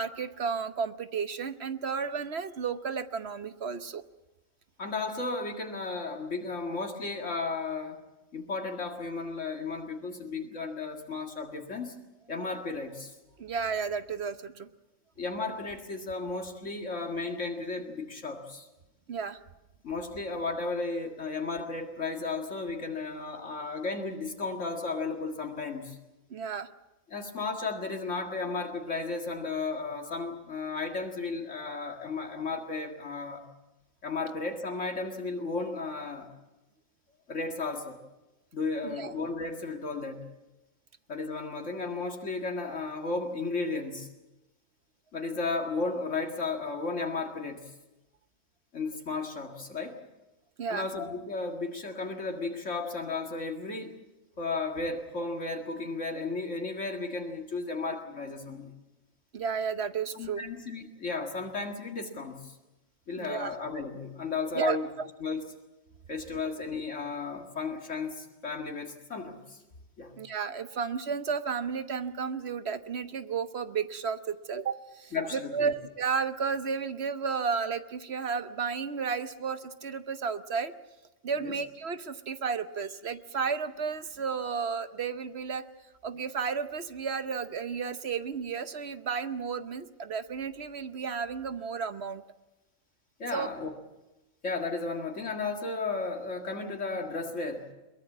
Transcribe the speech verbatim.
market co- competition, and third one is local economic also. And also we can uh, big uh, mostly uh, important of human uh, human people's big and uh, small shop difference. M R P rights. Yeah, yeah, that is also true. M R P rates is uh, mostly uh, maintained with the big shops. Yeah. Mostly uh, whatever the uh, M R P rate price also we can uh, uh, again with discount also available sometimes. Yeah. A small shop there is not M R P prices and uh, uh, some uh, items will uh, M- MRP uh, M R P rate. Some items will own uh, rates also. Do uh, Yeah. own rates will told that. That is one more thing. And mostly you can uh, home ingredients. That is uh, own rights uh, uh, own M R P rates in the small shops, right? And Yeah. also big, uh, big shop, coming to the big shops and also every uh, where homeware, cooking ware, any anywhere we can choose M R P prices only. Yeah, yeah, that is true. Sometimes we, yeah, sometimes we discounts will Yeah. uh, available and also Yeah. having festivals, festivals, any uh, functions, family wears sometimes. Yeah. Yeah, if functions or family time comes, you definitely go for big shops itself. Because Absolutely. yeah, because they will give uh, like if you have buying rice for sixty rupees outside, they would Yes. make you it fifty-five rupees. Like five rupees, uh, they will be like, okay, five rupees we are uh, you are saving here, so you buy more means definitely we'll be having a more amount. So Yeah. Yeah, that is one more thing. And also uh, coming to the dress wear.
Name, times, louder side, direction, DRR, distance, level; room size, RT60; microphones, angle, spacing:
voice 1, 0.0-4.0 13.4-14.7 19.1-19.4 26.3-26.7 38.8-39.1 50.6-50.9 59.3-60.4 63.2-63.5 64.5-65.1 70.2-80.7 81.2-85.7 86.0-92.2 93.3-93.5, right 6 dB, 55° right, 11 dB, 1.1 m, -33 dB
voice 2, 4.8-8.0 8.3-12.0 12.3-13.1 15.2-18.7 19.8-26.0 27.1-33.4 34.0-36.3 37.3-38.0 38.5-40.3 41.1-44.1 45.1-47.6 48.7-50.0 50.7-53.9 54.4-58.7 60.1-62.6 63.1-64.9 65.2-65.4 66.1-69.6 70.0-70.2 75.1-75.7 81.4-81.5 93.2-93.7 94.4-97.6, left 3 dB, 65° left, 3 dB, 2.3 m, -34 dB
22.5 x 21.5 x 7.4 m, 1.0 s
omnidirectional pair, 1.4 m